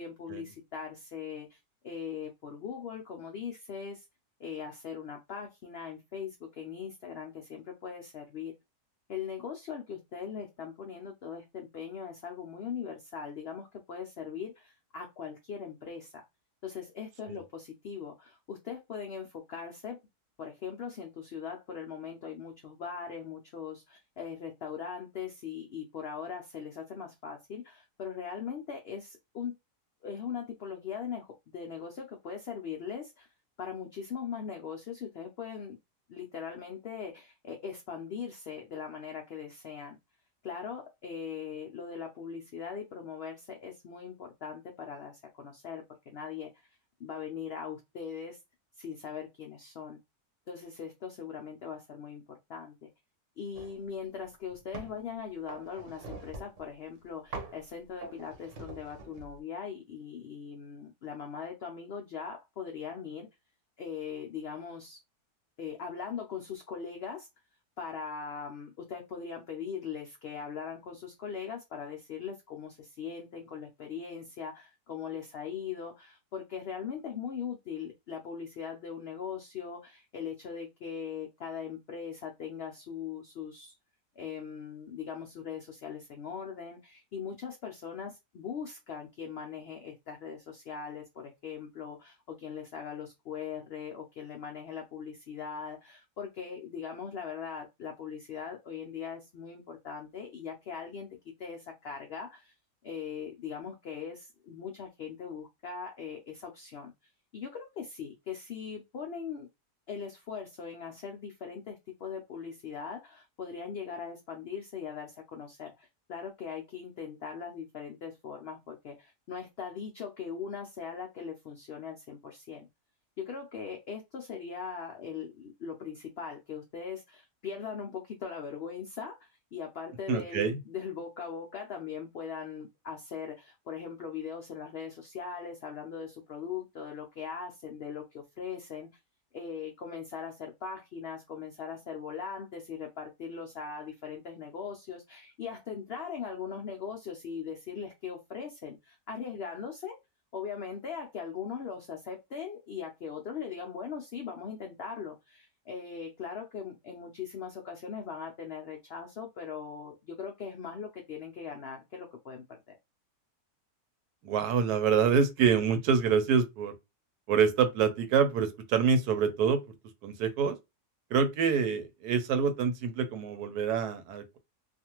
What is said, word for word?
publicitarse eh, por Google, como dices, eh, hacer una página en Facebook, en Instagram, que siempre puede servir. El negocio al que ustedes le están poniendo todo este empeño es algo muy universal, digamos que puede servir a cualquier empresa. Entonces, esto sí. es lo positivo. Ustedes pueden enfocarse, por ejemplo, si en tu ciudad por el momento hay muchos bares, muchos eh, restaurantes y, y por ahora se les hace más fácil, pero realmente es, un, es una tipología de, nego- de negocio que puede servirles para muchísimos más negocios y ustedes pueden literalmente eh, expandirse de la manera que desean. Claro, eh, lo de la publicidad y promoverse es muy importante para darse a conocer porque nadie va a venir a ustedes sin saber quiénes son. Entonces esto seguramente va a ser muy importante. Y mientras que ustedes vayan ayudando a algunas empresas, por ejemplo, el centro de pilates donde va tu novia y, y, y la mamá de tu amigo ya podrían ir, eh, digamos, eh, hablando con sus colegas para, um, ustedes podrían pedirles que hablaran con sus colegas para decirles cómo se sienten con la experiencia, cómo les ha ido, porque realmente es muy útil la publicidad de un negocio, el hecho de que cada empresa tenga su, sus, eh, digamos, sus redes sociales en orden y muchas personas buscan quien maneje estas redes sociales, por ejemplo, o quien les haga los cu erre o quien le maneje la publicidad, porque, digamos, la verdad, la publicidad hoy en día es muy importante y ya que alguien te quite esa carga, eh, digamos que es, mucha gente busca eh, esa opción. Y yo creo que sí, que si ponen el esfuerzo en hacer diferentes tipos de publicidad, podrían llegar a expandirse y a darse a conocer. Claro que hay que intentar las diferentes formas porque no está dicho que una sea la que le funcione al cien por ciento. Yo creo que esto sería el, lo principal, que ustedes pierdan un poquito la vergüenza y aparte de, okay. del boca a boca también puedan hacer, por ejemplo, videos en las redes sociales hablando de su producto, de lo que hacen, de lo que ofrecen. Eh, comenzar a hacer páginas, comenzar a hacer volantes y repartirlos a diferentes negocios y hasta entrar en algunos negocios y decirles qué ofrecen, arriesgándose obviamente a que algunos los acepten y a que otros le digan, bueno, sí, vamos a intentarlo. Eh, claro que en muchísimas ocasiones van a tener rechazo, pero yo creo que es más lo que tienen que ganar que lo que pueden perder. Wow, la verdad es que muchas gracias por por esta plática, por escucharme y sobre todo por tus consejos. Creo que es algo tan simple como volver a a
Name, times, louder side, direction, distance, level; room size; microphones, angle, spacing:
voice 1, 0.0-1.6 1.8-4.0 4.4-8.5 9.1-16.3 16.6-20.0 20.4-29.6 30.0-33.3 33.6-35.8 36.1-40.0 40.4-46.5 47.0-48.4 48.8-50.0 50.5-52.9 53.4-63.3 63.8-65.0 65.6-67.3 67.8-83.8 84.2-101.1 101.4-102.5 102.8-106.9 107.3-109.5 109.9-122.7 123.2-138.9 139.3-150.0 150.3-162.8, left 7 dB, 90° left, 0.5 m, -40 dB
sound 1, 53.5-53.8 54.2-55.0 55.5-56.7 57.3-57.6 58.0-59.4, right 3 dB, 60° right, 0.9 m, -44 dB
voice 2, 130.1-130.6 164.2-166.7 167.3-169.7 170.0-170.6 171.1-174.4, right 6 dB, 90° right, 1.2 m, -26 dB
2.5 x 2.4 x 2.8 m
omnidirectional pair, 1.6 m